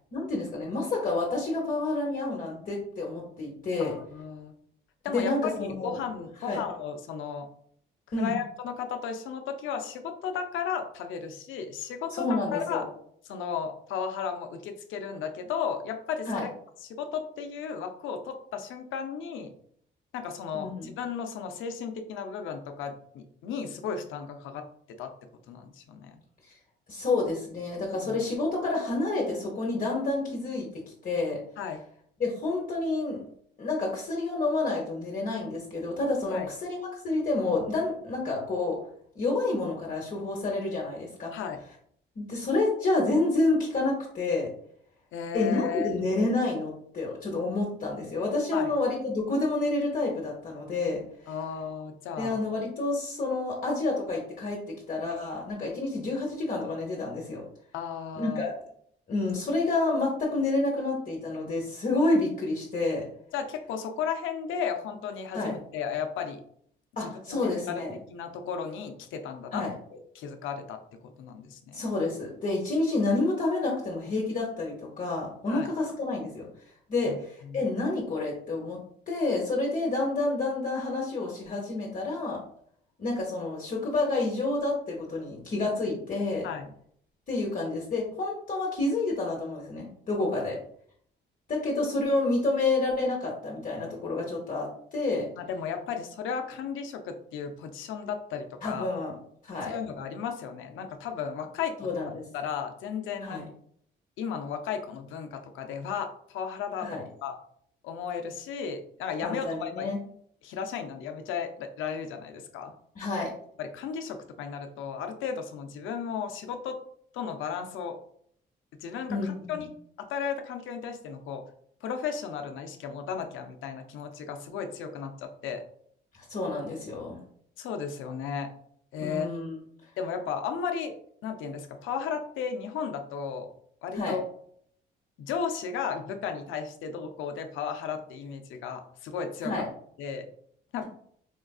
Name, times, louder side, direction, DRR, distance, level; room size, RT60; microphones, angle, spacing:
voice 1, 0.1-3.9 5.1-6.0 6.4-6.6 8.1-8.3 12.1-12.8 16.3-16.4 20.5-20.9 26.9-30.7 31.0-31.4 32.2-33.2 33.6-38.8 39.1-41.3 42.2-44.5 45.3-51.3 52.2-54.6 54.9-57.4 58.2-58.5 59.1-63.0 65.3-65.5 67.0-67.9 69.5-69.7 71.7-76.5 76.9-78.8 79.1-82.4 83.0-86.5 87.3-90.6 91.5-94.7 94.9-95.3 98.6-99.1 99.4-99.7 101.8-102.2 103.2-103.4 106.8-107.0 109.2-110.0 112.9-113.3 119.1-119.7 126.3-127.2 129.0-129.6 133.9-134.2 139.4-139.6, left 2 dB, 45° left, -3 dB, 0.9 m, -29 dB
voice 2, 3.8-4.5 5.0-5.5 5.8-7.5 8.2-12.9 13.3-16.5 16.8-19.5 20.1-24.6 24.9-25.1 25.5-26.1 28.1-28.2 31.6-31.8 36.3-36.5 41.3-41.6 45.1-46.0 48.5-48.7 51.3-52.4 57.7-58.5 63.3-66.4 67.0-69.7 69.9-70.8 71.2-71.9 75.5-75.7 77.1-77.2 77.4-77.6 86.4-86.7 95.4-98.9 99.6-101.9 102.3-103.5 104.2-106.9 107.2-107.3 107.8-109.9 110.4-112.7 113.6-116.8 117.1-118.0 118.8-119.7 120.0-121.4 121.8-125.6 127.6-128.5 128.9-129.3 130.0-130.9 131.2-133.5 133.8-134.2 135.2-139.6 140.0-140.3 140.7-140.8, left 7 dB, 85° left, 6 dB, 0.5 m, -34 dB
4.4 x 2.4 x 2.3 m, 0.63 s
cardioid pair, 90°, 20 cm